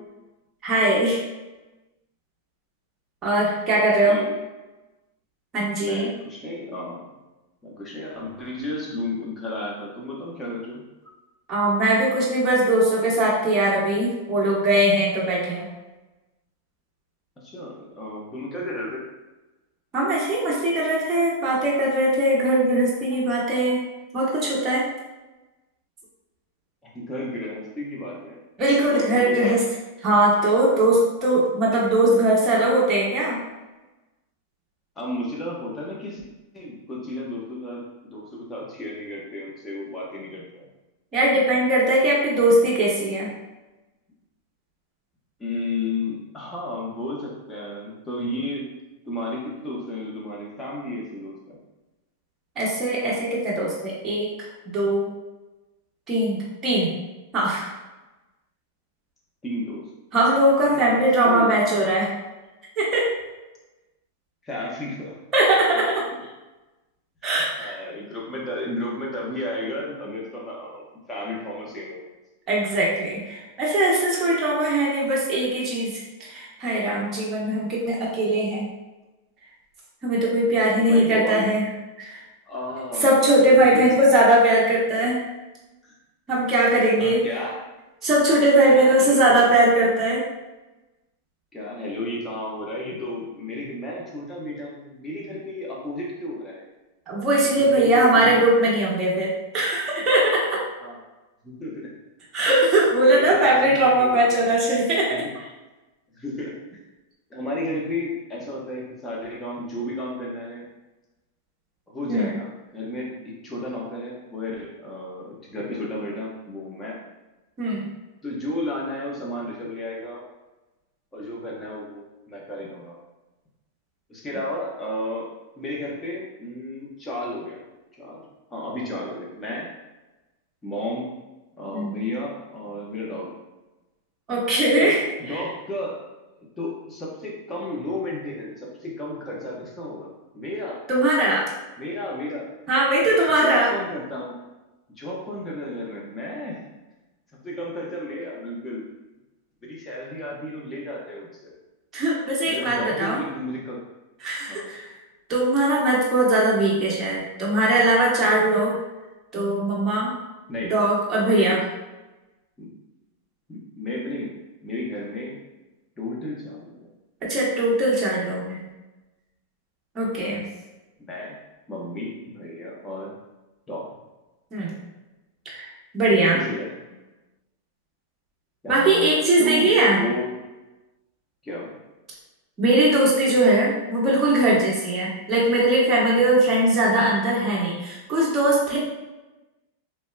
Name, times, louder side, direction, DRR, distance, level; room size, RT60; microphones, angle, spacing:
voice 1, 0.6-1.2 3.2-4.2 5.5-6.1 11.5-15.7 19.9-23.8 24.1-24.8 28.6-29.6 30.0-33.4 41.1-43.3 52.6-54.3 54.7-55.1 56.1-56.9 57.3-57.7 60.1-62.1 62.8-63.1 65.3-66.0 67.2-67.7 72.5-78.7 80.0-81.6 82.0-82.2 83.0-85.2 86.3-87.2 88.0-90.2 97.1-100.6 102.3-105.2 112.1-112.3 117.6-117.9 131.7-131.9 134.3-135.4 140.9-141.4 142.7-143.7 151.9-153.2 154.2-154.9 155.3-158.7 159.3-160.1 160.7-161.6 167.2-168.6 169.9-170.4 174.5-174.8 175.4-176.4 178.7-180.0 182.6-188.8, right 1 dB, 25° right, -6 dB, 1.2 m, -20 dB
voice 2, 5.8-7.0 7.6-10.8 17.4-19.0 26.8-28.4 28.9-29.5 35.0-36.2 36.5-40.7 45.4-48.7 49.1-51.6 59.4-59.8 60.7-61.6 64.4-65.2 67.2-67.3 67.6-72.1 80.5-81.5 82.5-83.8 84.9-85.1 85.8-85.9 87.0-87.6 88.7-89.4 91.5-96.6 97.5-98.4 100.8-101.0 101.4-102.0 102.4-102.5 103.1-104.5 105.1-105.3 106.2-106.6 107.3-110.6 111.9-117.0 118.2-120.2 121.1-123.0 124.1-125.3 125.6-127.6 128.0-128.2 128.5-129.7 130.6-131.1 131.6-133.3 134.8-136.0 136.6-140.1 140.3-140.8 141.8-142.5 143.4-144.3 145.0-146.8 147.4-148.8 149.6-151.5 152.5-153.8 154.5-154.7 160.5-160.7 161.3-161.6 162.6-162.7 163.5-164.3 164.6-165.4 166.0-166.7 171.0-171.4 171.7-173.1 173.7-173.9 176.2-177.0 178.6-179.1 179.4-179.7 180.0-180.3 181.4-181.7, left 1 dB, 15° left, -4 dB, 1.0 m, -32 dB
3.3 x 2.9 x 2.2 m, 1.1 s
hypercardioid pair, 125°, 0 cm